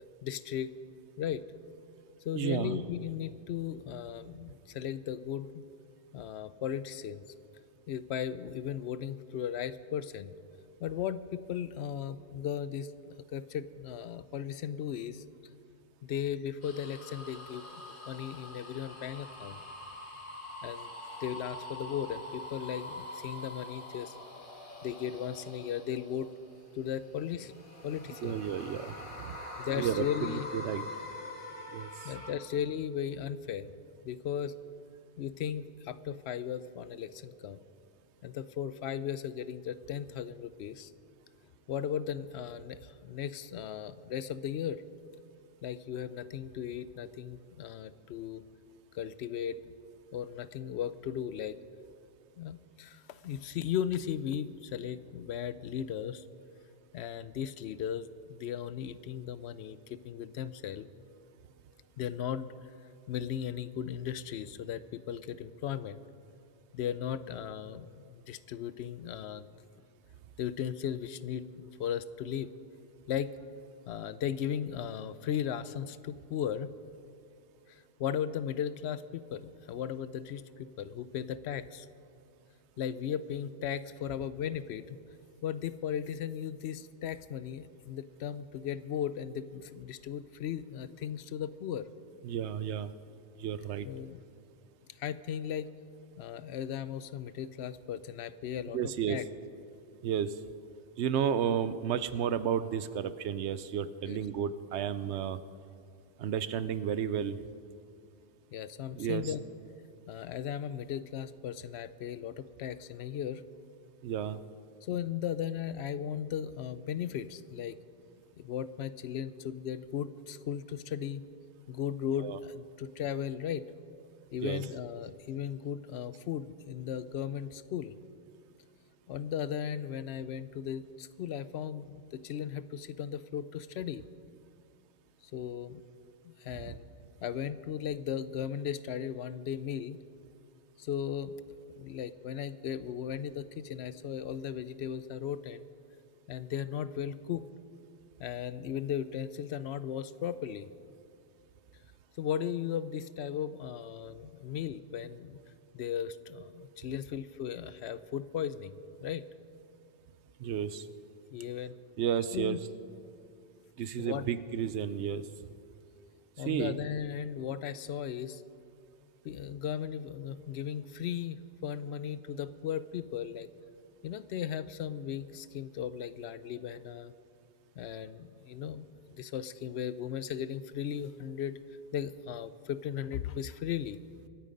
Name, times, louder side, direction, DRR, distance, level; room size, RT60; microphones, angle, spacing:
voice 1, 0.2-0.7 1.2-1.4 2.2-5.6 6.1-7.2 7.9-10.3 10.8-15.2 16.0-19.6 20.6-20.9 21.2-24.2 24.8-26.3 26.7-27.5 27.8-28.4 29.6-30.5 32.0-33.7 34.0-34.5 35.2-37.6 38.2-40.9 41.7-44.8 45.6-48.4 48.9-49.7 50.1-51.6 52.4-56.2 56.9-60.9 62.0-62.5 63.1-66.0 66.7-69.5 70.4-72.5 73.1-73.3 73.9-76.7 77.7-81.9 82.8-85.0 85.4-91.9 93.8-94.2 95.0-95.7 96.2-99.3 104.1-104.2 108.5-109.4 110.1-113.4 114.8-117.8 118.4-121.2 121.7-123.6 124.3-128.0 129.1-134.0 135.2-135.8 136.2-136.9 137.2-140.0 140.8-141.4 141.8-145.7 146.3-147.5 148.2-150.7 152.2-155.4 155.7-159.2 161.3-161.8 162.3-162.6 164.0-164.3 166.4-168.4 169.2-173.5 174.0-177.1 177.8-181.6 181.9-184.0, left 9 dB, 75° left, 15 dB, 0.8 m, -36 dB
voice 2, 2.3-2.8 28.2-28.9 29.2-29.4 29.7-30.8 31.7-32.1 92.2-92.9 93.4-93.9 98.7-99.2 100.0-100.3 101.0-105.4 106.2-107.4 108.9-109.2 114.0-114.4 122.2-122.4 124.4-124.6 136.6-136.7 160.4-160.9 162.0-162.6 163.8-165.2 166.4-166.8, right 9 dB, 80° right, 14 dB, 0.9 m, -32 dB
sound 1, 16.6-26.5 27.1-32.3, left 2 dB, 50° left, 1.9 m, -45 dB
24.0 x 9.0 x 5.3 m, 2.6 s
omnidirectional pair, 1.1 m